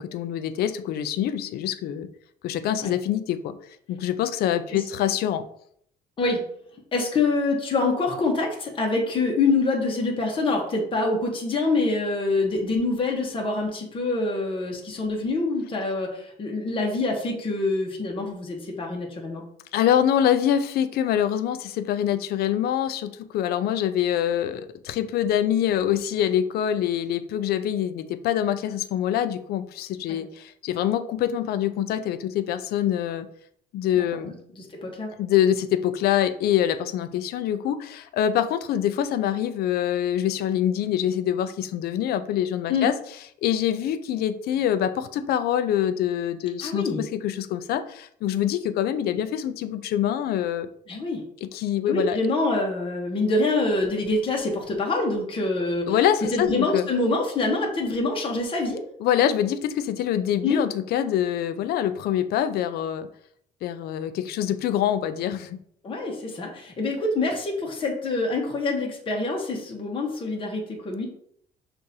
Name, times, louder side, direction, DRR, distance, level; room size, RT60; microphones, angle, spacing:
voice 1, 0.0-2.1 2.4-3.6 3.9-5.5 19.7-33.3 33.7-34.3 35.2-42.9 43.4-50.7 51.4-52.2 55.9-56.9 59.0-63.1 63.6-65.6, left 10 dB, 70° left, 11 dB, 0.4 m, -25 dB
voice 2, 6.9-19.4 30.1-30.2 33.9-35.1 42.7-42.9 46.6-47.0 50.9-51.2 51.9-55.9 56.3-58.8 60.4-60.6 65.8-71.1, left 3 dB, 30° left, 0 dB, 1.0 m, -26 dB
6.1 x 2.6 x 2.7 m, 0.66 s
cardioid pair, 110°, 17 cm